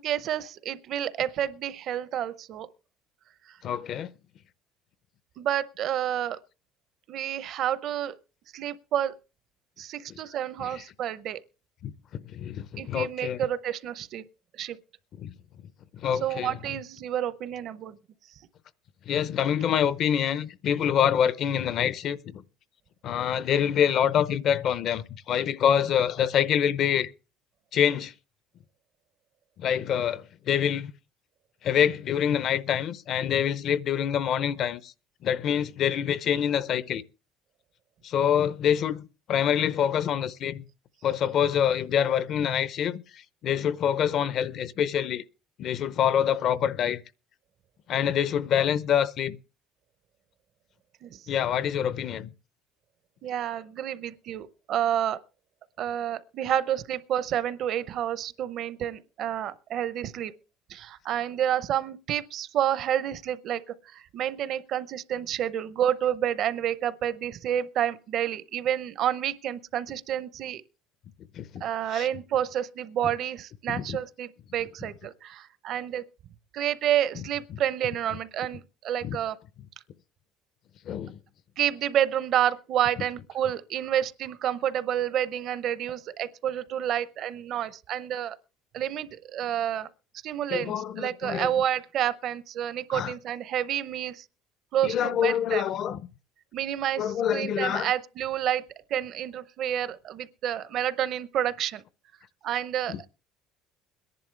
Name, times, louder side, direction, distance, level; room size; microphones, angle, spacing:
voice 1, 0.0-2.7 3.5-3.6 5.4-6.4 7.1-8.2 8.5-9.1 9.8-11.4 12.8-14.2 14.6-14.8 16.2-18.0 51.0-51.2 53.2-55.2 55.8-60.3 60.7-70.6 71.6-76.1 76.5-79.4 81.6-88.4 88.7-89.9 90.2-94.2 94.7-95.6 96.5-98.6 98.9-101.8 102.4-103.1, right 10 dB, 45° right, 0.7 m, -29 dB
voice 2, 3.6-4.1 10.1-10.2 10.6-10.8 11.8-13.4 15.2-15.3 16.0-16.6 19.1-22.4 23.0-27.1 27.7-28.1 29.6-30.9 31.6-34.9 35.2-37.0 38.0-40.7 41.0-45.2 45.6-47.0 47.9-49.4 51.3-52.3 71.3-71.6 71.9-72.1 73.7-74.0 77.5-77.6 79.0-79.2 80.9-81.2 90.5-91.5 92.9-93.1 94.8-96.1 97.0-97.9 102.9-103.0, left 9 dB, 45° left, 0.6 m, -26 dB
22.0 x 11.0 x 3.3 m
cardioid pair, 160°, 0 cm